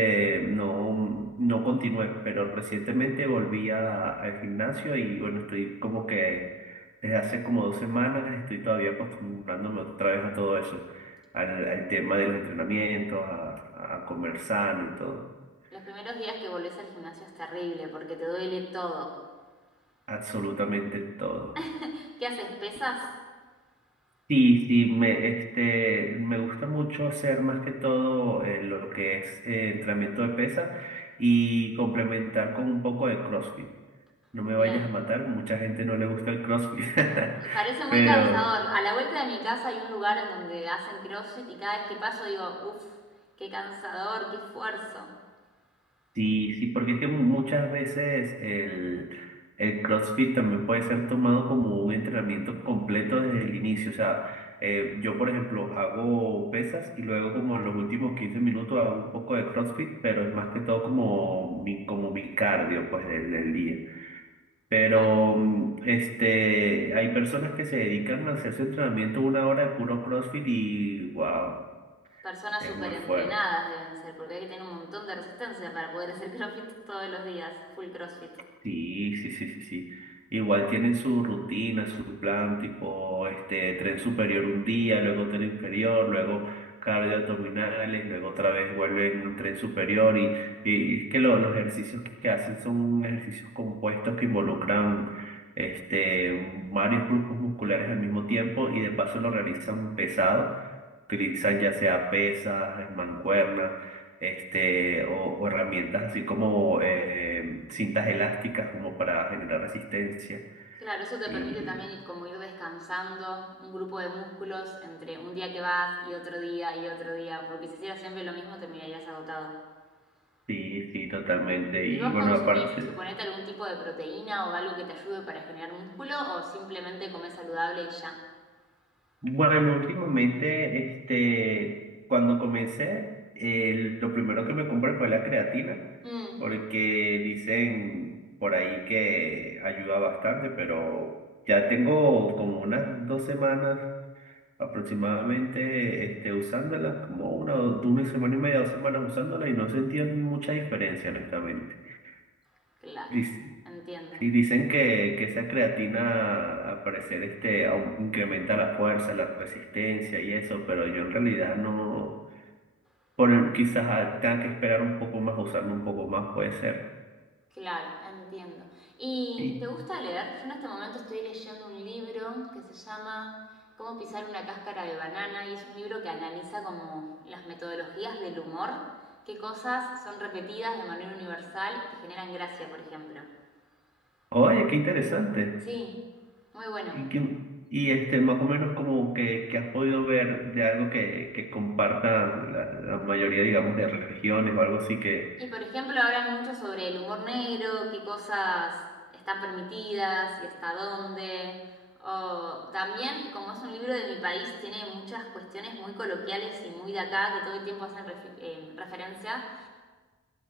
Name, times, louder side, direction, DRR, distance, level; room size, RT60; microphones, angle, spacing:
voice 1, 0.0-15.2 20.1-21.5 24.3-33.7 34.3-38.4 46.2-64.2 64.7-71.6 72.6-73.3 78.6-100.7 101.1-110.8 111.3-111.7 120.5-123.0 129.2-131.7 132.1-133.1 133.4-135.8 136.4-141.1 141.5-143.9 144.2-144.3 144.6-152.2 153.1-153.5 154.1-162.1 163.2-166.8 169.4-169.6 184.3-185.6 186.9-187.4 187.7-195.5, right 2 dB, 35° right, 3 dB, 2.2 m, -27 dB
voice 2, 15.7-19.2 21.5-23.1 34.5-34.9 37.5-42.9 43.4-45.1 64.9-65.1 72.2-78.3 110.8-119.6 121.9-122.7 123.0-128.2 136.0-136.4 152.8-153.2 153.7-154.2 167.6-173.3 173.8-178.9 179.3-183.3 185.7-186.0 186.5-187.0 195.4-198.9 199.1-201.6 202.0-209.7, equal, ahead, 0 dB, 4.9 m, -34 dB
27.5 x 23.5 x 4.4 m, 1.3 s
head